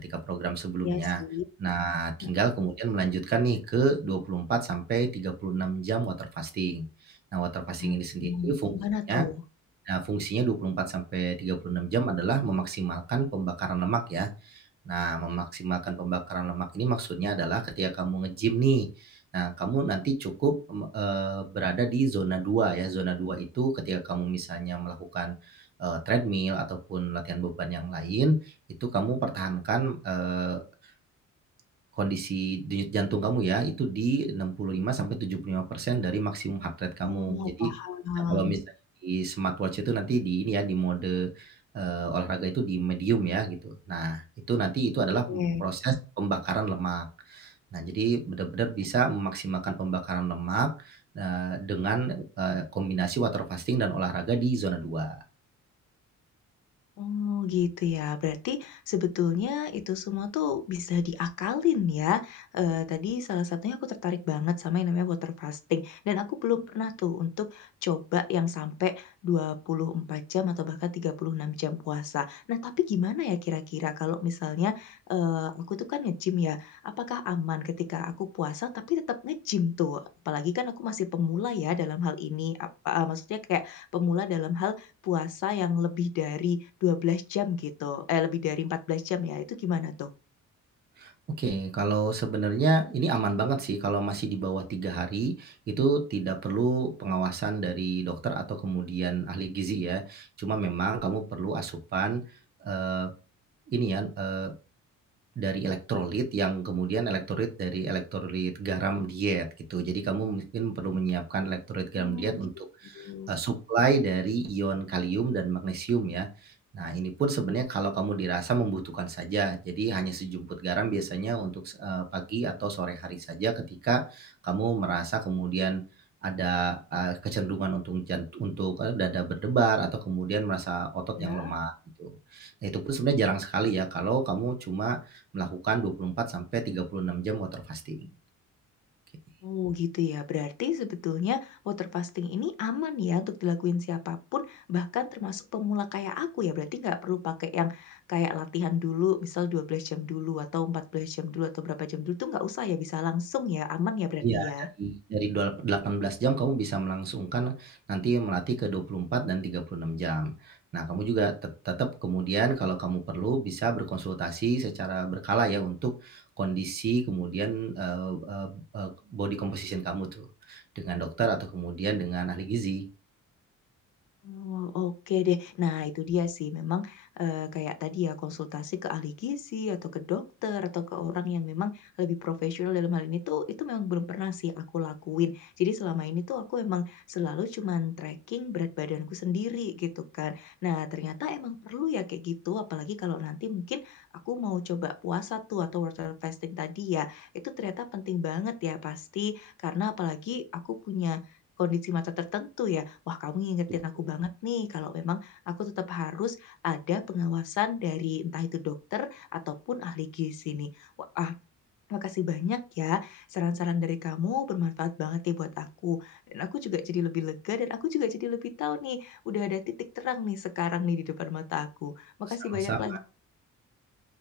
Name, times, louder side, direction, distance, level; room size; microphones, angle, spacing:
voice 1, 0.1-1.2 1.6-8.7 9.1-9.2 9.9-28.5 28.8-30.6 32.0-37.7 38.3-38.6 39.0-55.2 91.0-91.1 91.4-102.2 102.6-103.1 103.7-104.5 105.4-125.8 126.2-131.7 132.0-138.1 154.2-172.8 222.5-223.0, right 5 dB, 35° right, 0.5 m, -29 dB
voice 2, 0.8-1.4 2.2-2.3 7.8-9.3 37.0-38.5 45.3-45.6 57.0-90.1 111.9-112.4 113.0-113.3 131.1-131.5 139.4-154.7 174.2-201.2 201.6-210.9 211.1-211.4 211.9-223.0, left 9 dB, 80° left, 0.5 m, -30 dB
2.4 x 2.2 x 2.8 m
cardioid pair, 160°, 30 cm